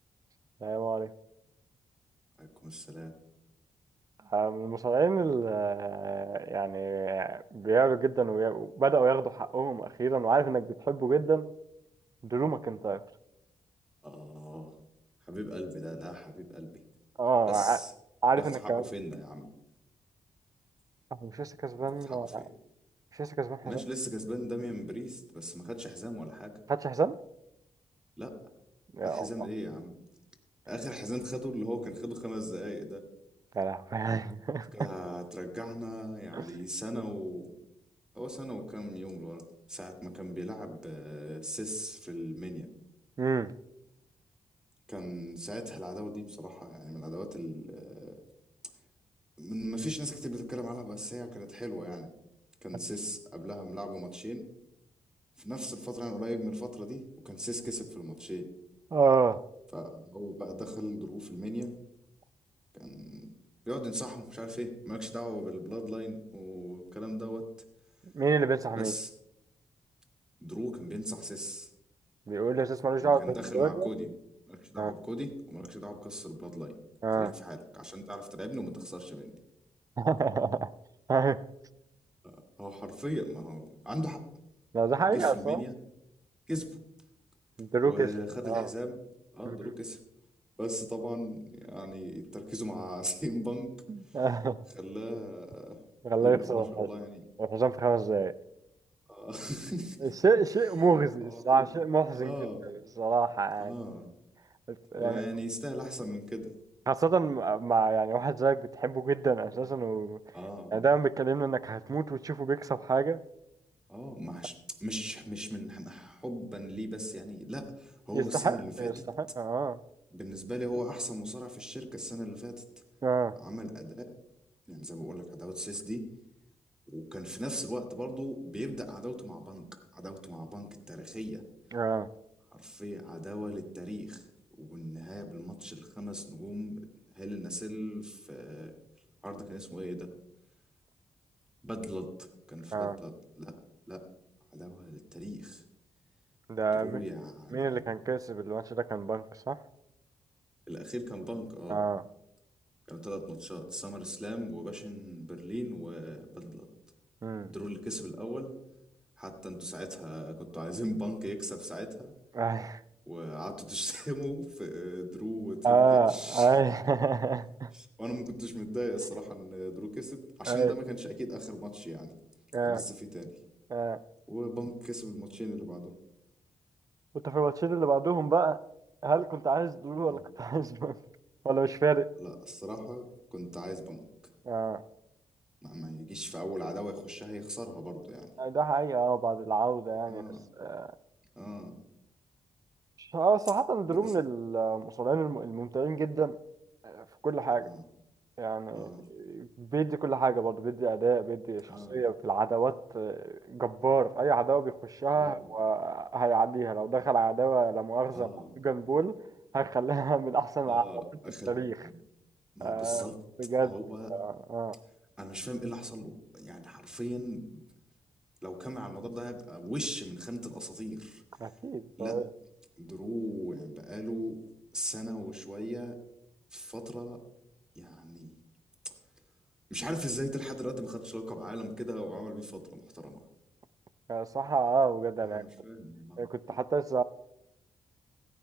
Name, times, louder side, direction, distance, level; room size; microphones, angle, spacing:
voice 1, 0.6-1.1 4.3-11.5 12.2-13.0 17.2-17.8 18.2-18.9 21.2-22.4 23.2-23.8 26.7-27.1 29.0-29.3 33.5-34.7 36.3-36.5 43.2-43.5 58.9-59.4 68.1-68.9 72.3-73.2 73.5-73.9 74.8-74.9 77.0-77.3 80.0-80.7 81.1-81.4 84.7-85.6 87.6-88.1 88.4-88.7 89.5-89.7 93.9-94.6 96.0-96.9 97.4-98.3 100.0-102.3 102.7-103.7 104.9-105.2 106.9-110.2 110.7-113.2 118.1-119.8 123.0-123.3 131.7-132.1 142.7-142.9 146.5-147.0 147.5-149.6 151.7-152.0 157.2-157.5 162.3-162.8 165.6-167.7 170.5-170.7 172.5-172.8 173.7-174.0 177.2-178.6 179.0-180.9 181.4-182.1 184.5-184.8 188.4-190.2 190.6-190.9 193.0-196.4 196.8-197.7 198.4-208.3 208.6-209.1 209.5-211.0 211.5-211.7 212.6-213.1 213.4-213.7 214.1-214.7 221.4-222.3 234.1-235.4 236.2-237.0, right 5 dB, 35° right, 0.5 m, -28 dB
voice 2, 2.4-3.1 14.0-14.7 15.3-16.7 17.5-17.9 18.4-19.5 21.9-22.6 23.6-26.6 28.2-28.4 29.0-29.9 30.7-33.1 34.7-37.5 38.1-39.4 39.7-42.7 44.9-48.2 49.4-52.1 52.6-54.5 55.4-58.5 59.7-61.7 62.7-63.3 63.7-67.4 68.7-69.1 70.4-71.7 73.0-74.1 74.5-76.8 77.2-79.3 82.2-84.2 85.1-85.7 86.5-86.8 87.8-89.0 89.3-90.0 90.6-93.7 94.0-94.2 94.7-95.8 96.2-97.2 99.1-100.1 101.3-101.7 102.1-102.8 103.6-104.1 104.9-106.5 110.3-110.7 113.9-119.1 120.1-122.6 123.4-124.1 124.7-126.1 126.9-131.4 132.5-134.2 134.6-136.9 137.1-138.7 139.2-140.1 141.6-143.6 143.9-144.0 144.5-145.6 146.7-147.8 150.7-151.8 152.9-156.7 157.5-158.5 159.2-162.1 163.1-166.5 167.7-172.2 172.6-173.3 174.3-175.9 180.1-180.2 182.2-184.0 185.6-188.3 190.1-190.5 191.4-191.8 193.9-194.1 197.6-197.8 198.7-199.1 201.7-202.0 205.1-205.5 208.1-208.6 210.7-211.9 212.6-213.1 213.6-214.1 215.2-217.6 218.4-221.2 222.0-222.2 222.8-224.4 224.7-226.0 226.5-227.2 227.8-228.4 228.8-228.9 229.7-233.2 235.2-236.2, equal, 5° right, 2.2 m, -39 dB
16.5 x 15.0 x 2.3 m
cardioid pair, 80°, 10 cm